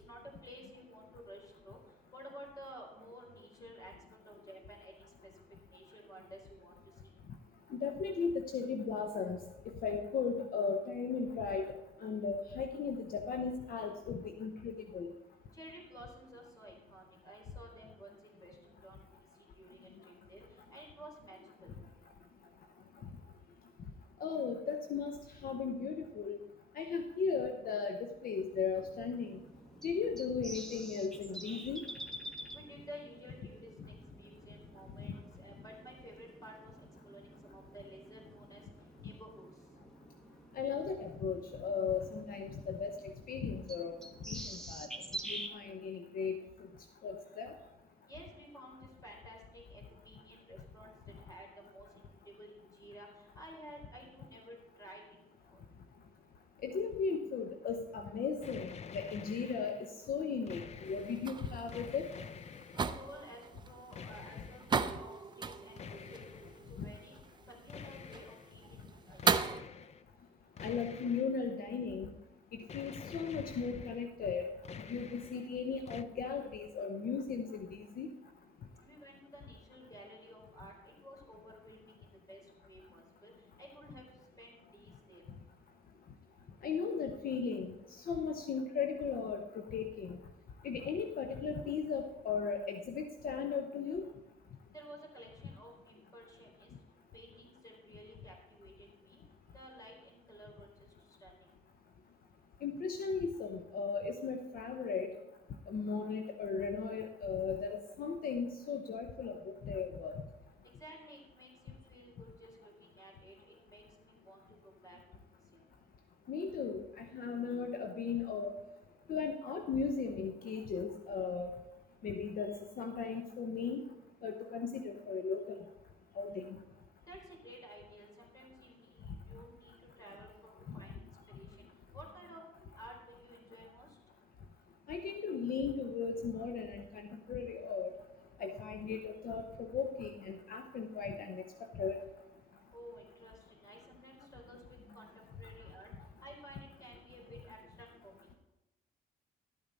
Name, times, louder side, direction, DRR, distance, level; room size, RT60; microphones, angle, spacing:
voice 1, 0.0-1.8 2.1-5.1 5.7-6.8 15.5-19.1 19.5-21.8 32.5-38.6 39.0-39.5 48.1-55.0 55.5-55.6 62.8-67.2 67.5-69.7 78.8-82.4 82.7-83.3 83.6-84.0 84.4-85.2 94.7-96.7 97.1-99.2 99.5-101.5 110.8-114.4 114.8-115.0 115.3-115.6 127.1-130.9 131.3-131.6 131.9-132.4 132.8-134.0 142.7-145.9 146.2-148.3, equal, 20° left, 0 dB, 4.1 m, -54 dB
voice 2, 7.7-9.4 9.8-11.7 12.0-15.1 24.2-26.4 26.8-29.4 29.8-31.8 40.6-42.9 43.3-44.0 44.3-44.9 45.3-46.4 47.0-47.5 56.6-62.1 66.8-66.9 70.6-72.1 72.7-74.4 74.9-77.7 78.0-78.1 86.6-90.2 90.6-94.0 102.6-105.1 105.7-110.2 116.3-118.6 119.1-121.5 122.0-123.8 124.2-125.6 126.2-126.6 134.9-137.0 137.3-137.9 138.4-141.4 141.8-142.0, left 5 dB, 60° left, 6 dB, 0.8 m, -37 dB
sound 1, 27.7-45.5, right 1 dB, 5° left, 1.3 m, -49 dB
sound 2, 58.4-59.9 60.2-61.3 61.7-63.0 63.9-64.8 65.8-66.6 67.7-68.5 69.2-70.0 70.6-71.7 72.7-74.1 74.4-75.5 75.9-76.0, left 6 dB, 40° left, 0.5 m, -48 dB
ouverture fermeture cage, 60.9-69.6, right 5 dB, 25° right, 0.5 m, -37 dB
12.0 x 8.9 x 4.1 m, 0.96 s
cardioid pair, 105°, 17 cm